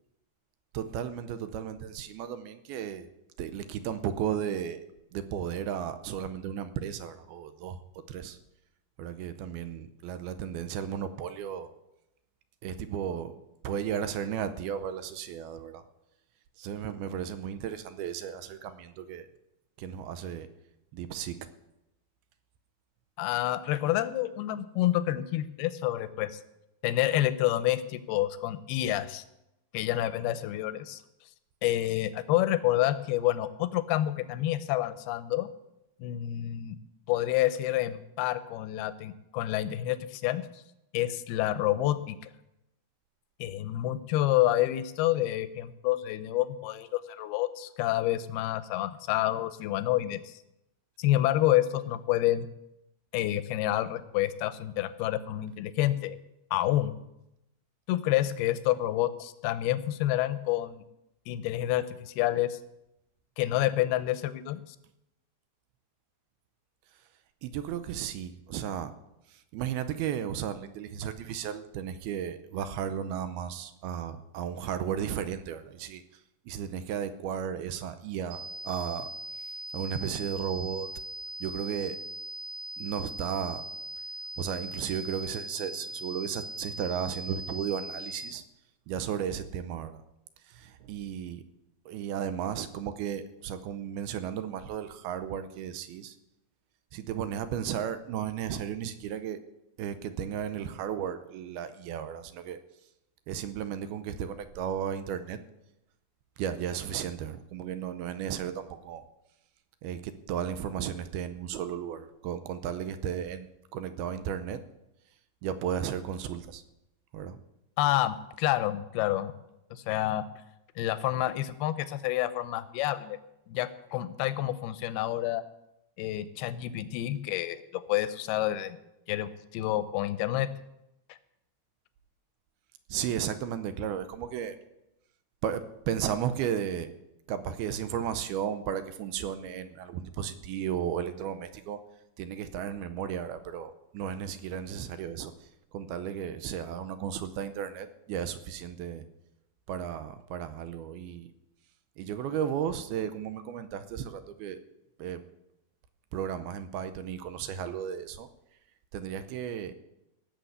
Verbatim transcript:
Totalmente, totalmente. Encima también que te- le quita un poco de, de poder a solamente una empresa, ¿verdad? O dos o tres. ¿Verdad? Que también la, la tendencia al monopolio es tipo, puede llegar a ser negativa para la sociedad, ¿verdad? Entonces me, me parece muy interesante ese acercamiento que, que nos hace DeepSeek. Ah, recordando un punto que dijiste sobre pues tener electrodomésticos con I As que ya no dependa de servidores, eh, acabo de recordar que, bueno, otro campo que también está avanzando, mm, podría decir en par con la, tec- con la inteligencia artificial, es la robótica. Eh, mucho he visto de ejemplos de nuevos modelos de robots cada vez más avanzados y humanoides. Sin embargo, estos no pueden eh, generar respuestas o interactuar de forma inteligente, aún. ¿Tú crees que estos robots también funcionarán con inteligencias artificiales que no dependan de servidores? Y yo creo que sí, o sea, imagínate que, o sea, la inteligencia artificial tenés que bajarlo nada más a, a un hardware diferente, ¿verdad? Y si, y si tenés que adecuar esa I A a, a una especie de robot, yo creo que no está, o sea, inclusive creo que se, se- se- seguro que se, se estará haciendo estudio, análisis ya sobre ese tema, ¿verdad? Y, y además, como que, o sea, como mencionando nomás lo del hardware que decís, si te pones a pensar, no es necesario ni siquiera que, eh, que tenga en el hardware la I A, ¿verdad? Sino que es simplemente con que esté conectado a internet, ya, ya es suficiente, ¿verdad? Como que no, no es necesario tampoco eh, que toda la información esté en un solo lugar. Con, con tal de que esté en- conectado a internet, ya puede hacer consultas, ¿verdad? Ah, claro, claro. O sea, la forma, y supongo que esa sería la forma más viable, ya com- tal como funciona ahora eh, ChatGPT, que lo puedes usar desde cualquier dispositivo con internet. Sí, exactamente, claro. Es como que pa- pensamos que capaz que esa información para que funcione en algún dispositivo o electrodoméstico tiene que estar en memoria, ¿verdad? Pero no es ni siquiera necesario eso. Con tal de que se haga una consulta de internet ya es suficiente para, para algo. Y, y yo creo que vos, eh, como me comentaste hace rato que eh, programas en Python y conoces algo de eso, tendrías que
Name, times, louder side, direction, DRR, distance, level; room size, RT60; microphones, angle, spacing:
voice 1, 0.7-3.1 3.4-4.8 5.1-8.4 9.0-11.7 12.6-13.4 13.6-15.8 16.6-19.3 19.8-20.5 20.9-21.4 67.4-68.9 69.3-76.0 76.5-79.1 79.7-80.9 81.4-82.0 82.8-83.6 84.4-88.4 88.9-90.0 90.5-91.4 91.9-96.2 96.9-99.4 99.8-102.6 103.3-105.4 106.4-109.0 109.8-114.6 115.4-116.6 117.1-117.4 132.9-134.6 135.4-136.9 137.3-141.8 142.2-149.0 149.7-151.3 152.0-154.6 155.0-155.2 156.1-158.3 158.9-159.8, right 9 dB, 80° right, 11 dB, 2.5 m, -34 dB
voice 2, 23.2-26.4 26.8-29.2 29.7-31.0 31.6-35.5 36.0-36.8 37.1-40.4 40.9-42.2 43.4-50.4 51.0-52.5 53.1-56.2 56.5-57.0 57.9-60.8 61.3-62.6 63.4-64.8 117.8-119.3 119.7-120.2 120.8-123.2 123.5-125.4 126.0-128.8 129.1-130.5 131.1-131.2, left 14 dB, 80° left, 13 dB, 2.4 m, -28 dB
sound 1, 78.3-88.3, right 1 dB, 60° right, 2.5 m, -40 dB
17.5 x 6.7 x 8.0 m, 0.88 s
omnidirectional pair, 4.9 m